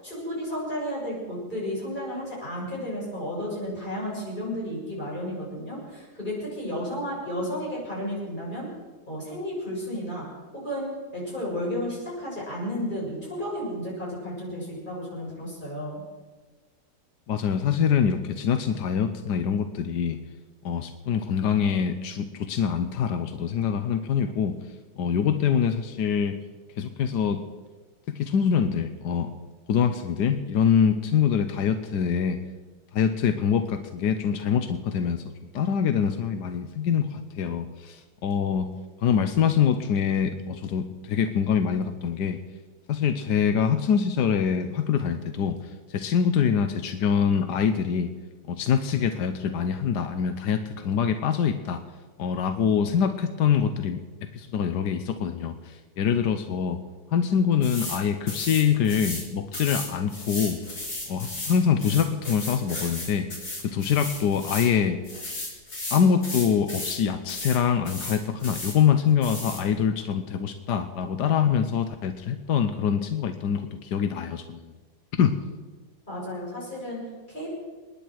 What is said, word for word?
충분히 성장해야 될 꽃들이 성장을 하지 않게 되면서 얻어지는 다양한 질병들이 있기 마련이거든요. 그게 특히 여성, 여성에게 발현이 된다면 어, 생리불순이나 혹은 애초에 월경을 시작하지 않는 등 초경의 문제까지 발전될 수 있다고 저는 들었어요. 맞아요. 사실은 이렇게 지나친 다이어트나 이런 것들이 어, 십분 건강에 주- 좋지는 않다라고 저도 생각을 하는 편이고, 어, 요것 때문에 사실 계속해서 특히 청소년들, 어, 고등학생들 이런 친구들의 다이어트에 다이어트의 방법 같은 게 좀 잘못 전파되면서 좀 따라하게 되는 성향이 많이 생기는 것 같아요. 어, 방금 말씀하신 것 중에 어, 저도 되게 공감이 많이 갔던 게, 사실 제가 학창 시절에 학교를 다닐 때도 제 친구들이나 제 주변 아이들이 어, 지나치게 다이어트를 많이 한다, 아니면 다이어트 강박에 빠져 있다, 어, 라고 생각했던 것들이 에피소드가 여러 개 있었거든요. 예를 들어서 한 친구는 아예 급식을 먹지를 않고 어, 항상 도시락 같은 걸 싸서 먹었는데, 그 도시락도 아예 아무것도 없이 야채랑 아니 가래떡 하나 요것만 챙겨와서 아이돌처럼 되고 싶다라고 따라하면서 다이어트를 했던 그런 친구가 있던 것도 기억이 나요, 저는. 맞아요. 사실은 K,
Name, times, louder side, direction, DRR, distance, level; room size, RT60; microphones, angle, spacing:
voice 1, 0.0-8.7 9.1-10.3 10.5-10.9 11.1-16.0 76.1-77.5, equal, 30° left, -6 dB, 7.1 m, -32 dB
voice 2, 17.3-20.2 20.6-24.5 25.0-26.4 26.8-27.4 28.2-29.3 29.7-32.4 32.9-35.2 35.5-38.7 39.0-42.4 42.9-45.6 45.9-48.1 48.5-51.8 52.2-54.0 54.3-55.5 56.0-56.8 57.1-60.6 61.1-63.2 63.6-65.0 65.9-74.7 75.1-75.3, left 7 dB, 85° left, 8 dB, 1.4 m, -24 dB
sound 1, 57.6-58.0 58.3-59.2 59.5-64.7 65.0-67.0 67.3-67.6 67.8-68.8 69.2-69.6, left 1 dB, 65° left, 5.0 m, -35 dB
28.5 x 10.0 x 4.7 m, 1.3 s
omnidirectional pair, 1.8 m